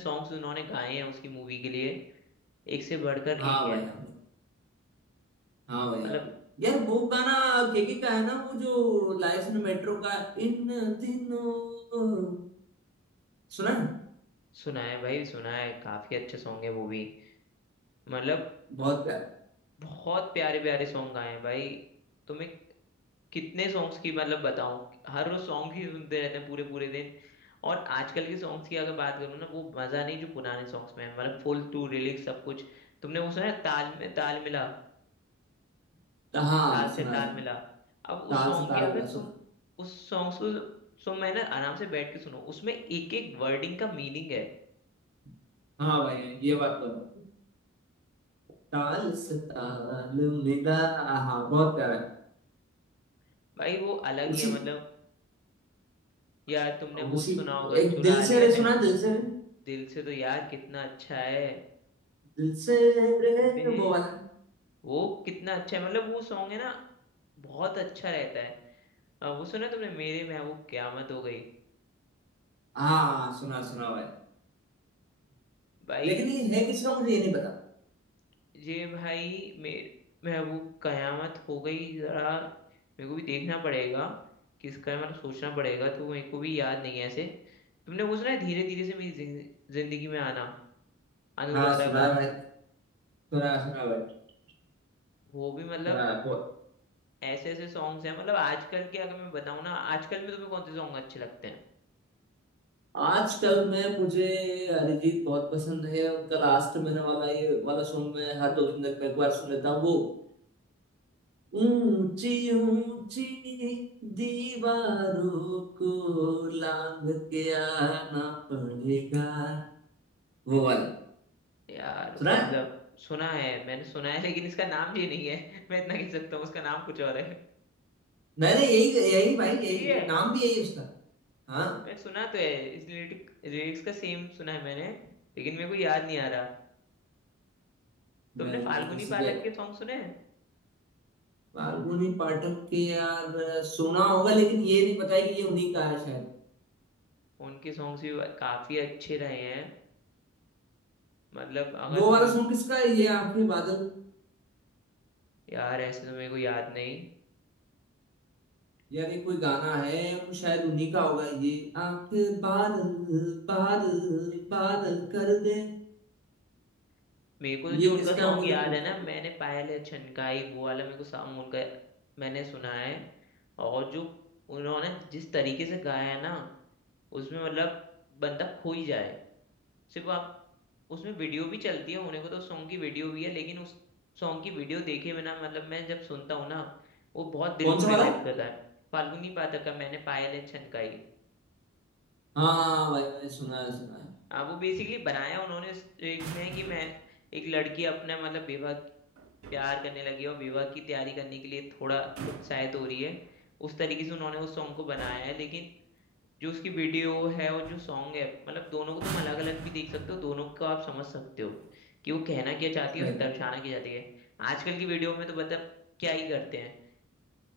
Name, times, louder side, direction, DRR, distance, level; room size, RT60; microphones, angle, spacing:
voice 1, 0.0-2.0 2.7-3.8 6.0-6.2 14.5-17.1 18.1-18.4 19.8-21.8 22.3-22.5 23.3-27.3 27.6-34.7 36.7-37.6 38.0-39.3 39.8-40.7 41.0-44.5 53.6-54.8 56.5-58.6 59.7-61.6 63.6-64.1 64.8-66.8 67.4-68.5 69.2-71.4 75.9-76.2 78.5-79.8 80.2-82.5 83.0-84.1 84.6-87.3 87.9-89.4 89.7-90.5 91.4-92.1 95.3-96.0 97.2-101.6 121.7-122.7 123.0-127.3 129.6-130.1 131.8-133.1 133.4-135.0 135.4-136.5 138.4-140.1 147.4-149.7 151.3-152.4 155.5-157.0 167.4-171.7 172.2-173.0 173.6-174.1 174.5-176.5 177.1-177.7 178.1-179.1 179.9-180.3 180.9-183.7 184.2-186.7 187.1-188.5 188.9-191.0 194.3-196.9 197.3-198.8 199.5-202.1 202.5-203.2 203.6-205.7 206.4-214.0 214.4-215.6 216.0-216.7, left 4 dB, 50° left, 6 dB, 0.4 m, -33 dB
voice 2, 3.4-4.1 5.7-6.2 6.6-12.4 13.5-13.9 18.7-19.2 36.3-37.4 38.3-39.2 45.8-47.0 48.7-52.0 54.3-54.5 56.9-59.3 62.4-64.2 72.7-74.1 76.0-77.5 91.5-92.3 93.3-94.0 95.9-96.4 102.9-110.0 111.5-119.6 120.5-120.9 122.2-122.5 128.4-130.8 131.5-131.8 138.3-139.3 141.5-146.2 151.9-153.8 158.9-165.7 167.7-168.6 187.6-188.1 192.4-194.1 213.0-213.2, right 2 dB, 55° right, 3 dB, 0.7 m, -27 dB
sound 1, 196.1-197.1 199.2-199.8 201.9-203.3 204.3-204.6 205.0-205.5 207.1-207.3 207.6-207.9 208.9-210.6 211.5-211.7, right 6 dB, 85° right, 0.3 m, -42 dB
3.3 x 3.1 x 3.9 m, 0.69 s
head